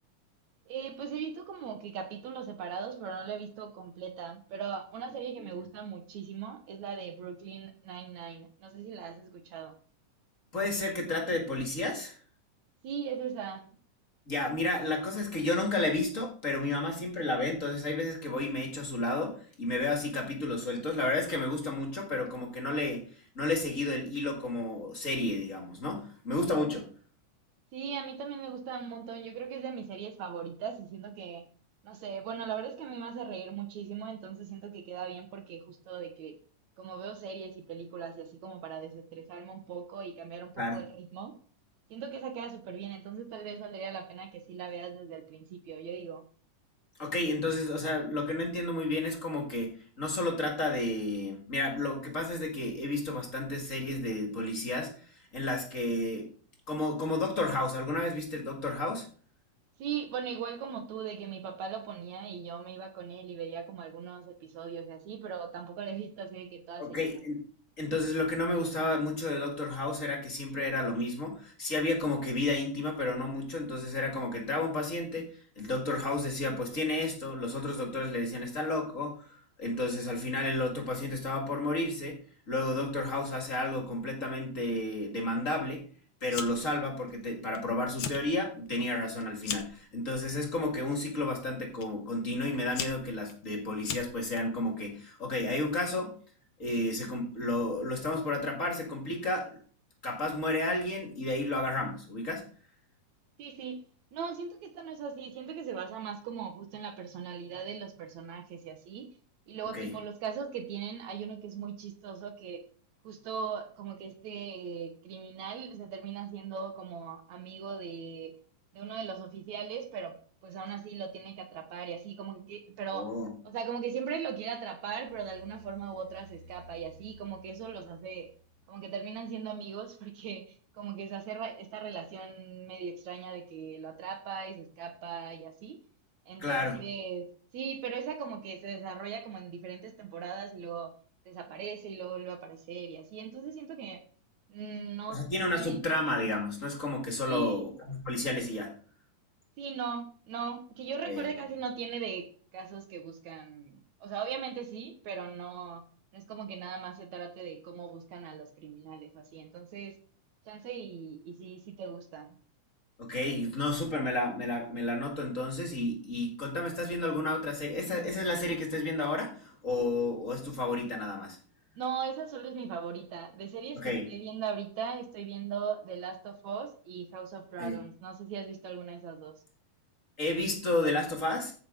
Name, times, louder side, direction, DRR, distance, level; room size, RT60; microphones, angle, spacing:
voice 1, 0.7-9.8 12.8-13.7 27.7-31.4 31.8-36.3 36.8-41.3 41.9-46.2 59.8-67.2 103.4-103.8 104.1-109.1 109.5-112.7 113.0-118.4 118.7-120.2 120.4-123.1 123.4-128.3 128.7-135.8 136.3-140.9 141.3-144.0 144.5-145.3 145.5-145.8 147.2-147.7 149.6-155.8 156.1-160.0 160.5-162.4 171.8-179.4, right 7 dB, 65° right, 6 dB, 2.6 m, -39 dB
voice 2, 10.5-12.1 14.3-23.0 23.3-26.9 40.6-40.8 47.0-54.9 55.3-56.3 56.7-59.0 66.8-67.4 67.8-79.2 79.6-82.2 82.5-85.8 86.2-96.2 96.6-99.5 100.0-102.5 109.7-109.9 122.9-123.3 136.4-136.8 145.1-148.7 151.1-151.3 163.0-171.4 173.7-174.0 177.6-177.8 180.2-181.5, left 2 dB, 30° left, 1 dB, 1.8 m, -32 dB
Fire, 86.3-86.8 87.1-87.6 87.9-88.2 88.7-89.8 90.6-90.9 91.8-91.9 92.5-94.4, left 8 dB, 70° left, 1.3 m, -38 dB
sound 1, 125.1-129.2, left 1 dB, 50° left, 1.3 m, -55 dB
15.0 x 5.9 x 3.8 m, 0.44 s
omnidirectional pair, 3.8 m